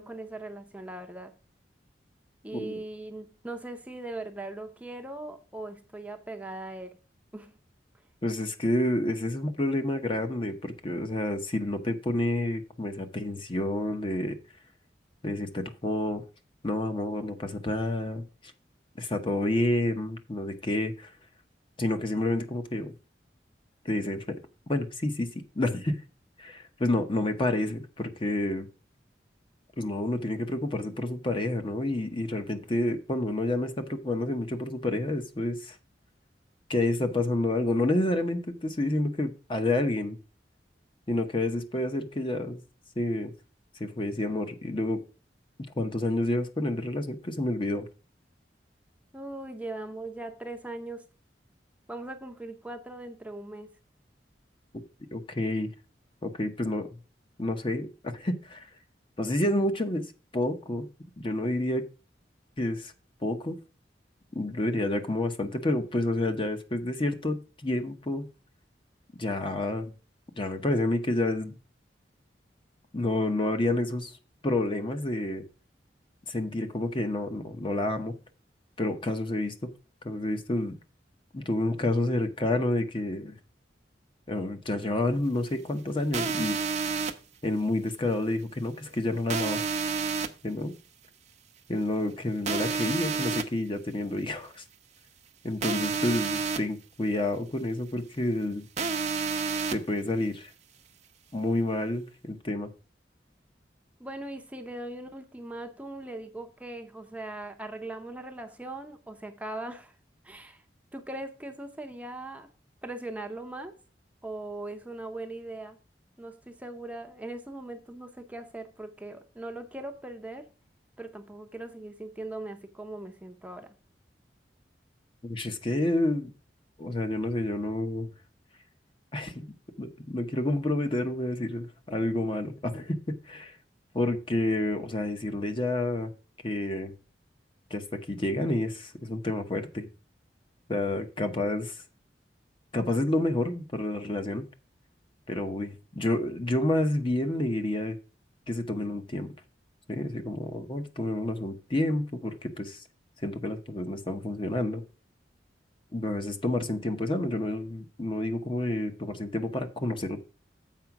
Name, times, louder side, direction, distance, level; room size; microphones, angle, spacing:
voice 1, 0.0-1.3 2.4-7.0 7.3-7.5 49.1-51.0 51.9-53.7 104.0-109.9 110.2-110.6 110.9-112.5 112.8-113.8 114.2-115.8 116.2-120.5 121.0-123.7, right 2 dB, 10° right, 0.7 m, -40 dB
voice 2, 8.2-14.4 15.2-16.2 16.6-18.2 19.0-21.1 21.8-22.9 23.8-24.2 24.7-25.3 25.6-26.0 26.4-28.7 29.8-35.8 36.7-40.2 41.1-42.6 43.0-43.3 43.8-45.0 45.8-47.9 55.1-55.7 56.2-56.9 57.4-58.7 59.2-60.1 60.3-60.9 61.2-61.9 62.6-62.9 63.2-63.6 64.3-68.3 69.2-69.9 70.4-71.6 72.9-74.1 74.4-75.4 76.3-78.1 78.8-79.5 80.0-80.8 81.3-83.3 84.3-86.6 87.4-89.7 90.4-90.7 91.7-94.6 95.4-98.7 99.7-100.5 101.3-102.7 125.2-126.3 126.8-128.1 129.1-129.5 129.8-133.0 133.3-133.5 133.9-136.1 136.4-136.9 137.7-139.9 140.7-141.7 142.7-144.5 145.3-148.0 148.5-149.3 149.9-152.8 153.2-154.8 155.9-160.2, left 1 dB, 30° left, 0.9 m, -29 dB
CD Walkman - No Disc (Edit), 86.1-87.1 89.3-90.3 92.5-93.4 95.6-96.6 98.8-99.8, right 5 dB, 40° right, 0.7 m, -29 dB
7.5 x 4.9 x 5.8 m
head